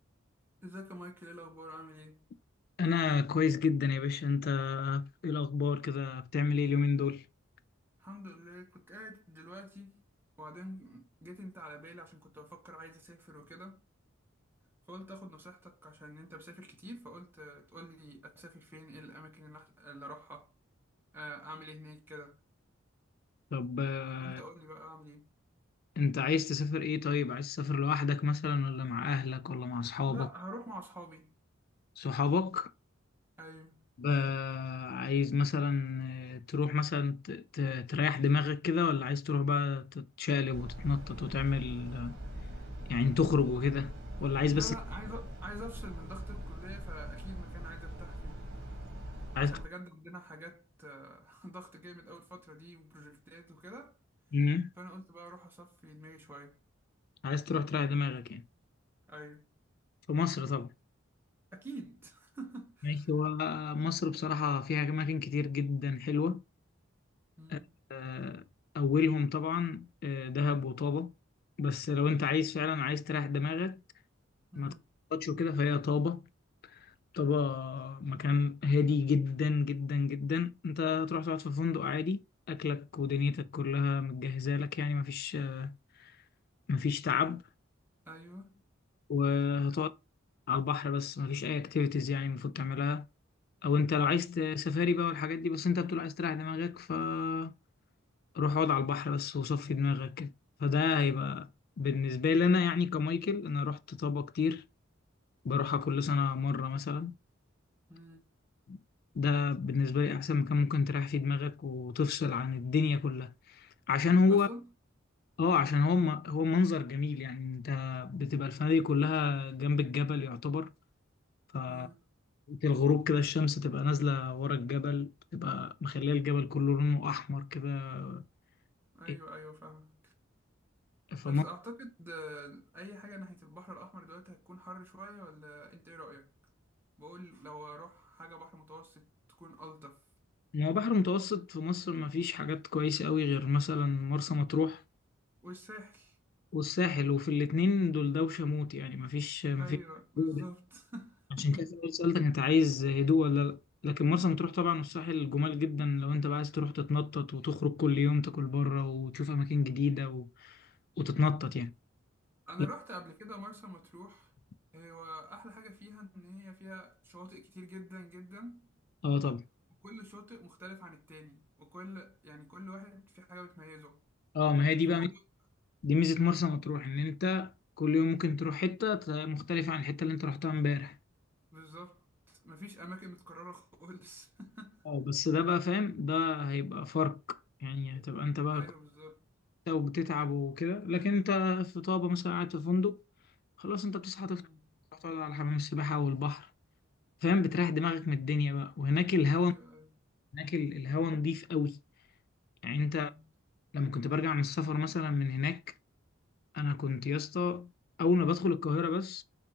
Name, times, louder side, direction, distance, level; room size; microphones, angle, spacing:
voice 1, 0.6-2.3 8.0-10.0 10.4-13.8 14.9-20.5 21.1-22.4 24.2-25.3 30.1-31.4 33.4-33.9 44.5-48.5 49.3-53.9 54.8-56.6 59.1-59.5 61.5-63.1 67.4-67.7 74.5-74.9 88.1-88.6 107.9-108.3 114.3-114.6 121.7-122.0 128.9-130.1 131.2-136.3 137.0-139.1 139.4-140.0 145.4-146.2 149.6-151.7 162.5-164.3 164.7-168.6 169.8-174.0 174.9-175.2 181.5-182.0 182.3-184.8 188.5-189.2 194.2-194.7 199.3-199.9 202.9-203.3, equal, 10° right, 0.9 m, -48 dB
voice 2, 2.8-7.2 23.5-24.4 26.0-30.3 32.0-32.7 34.0-42.1 42.9-44.7 49.4-49.6 54.3-54.7 57.2-58.4 60.1-60.7 62.8-66.4 67.5-67.6 67.9-68.4 68.7-71.1 71.6-73.8 74.6-74.7 75.1-76.3 77.1-85.8 86.0-86.1 86.7-87.4 89.1-89.9 90.5-93.1 93.6-97.5 98.3-100.3 100.6-101.5 101.8-104.6 105.4-107.1 108.7-108.8 109.1-114.5 115.4-120.7 121.5-121.9 122.5-128.2 129.1-129.2 131.1-131.4 140.5-144.8 146.5-149.8 150.2-150.5 151.4-153.6 153.8-160.6 161.0-161.7 169.0-169.4 174.3-175.1 175.8-177.5 177.8-181.0 184.9-188.7 189.7-193.0 193.6-194.4 195.0-196.5 197.2-199.5 200.3-201.8 202.6-203.1 203.7-205.6 206.5-207.7 208.0-209.2, left 5 dB, 50° left, 0.3 m, -30 dB
sound 1, 40.5-49.6, equal, 55° right, 1.2 m, -42 dB
3.6 x 3.5 x 2.8 m
head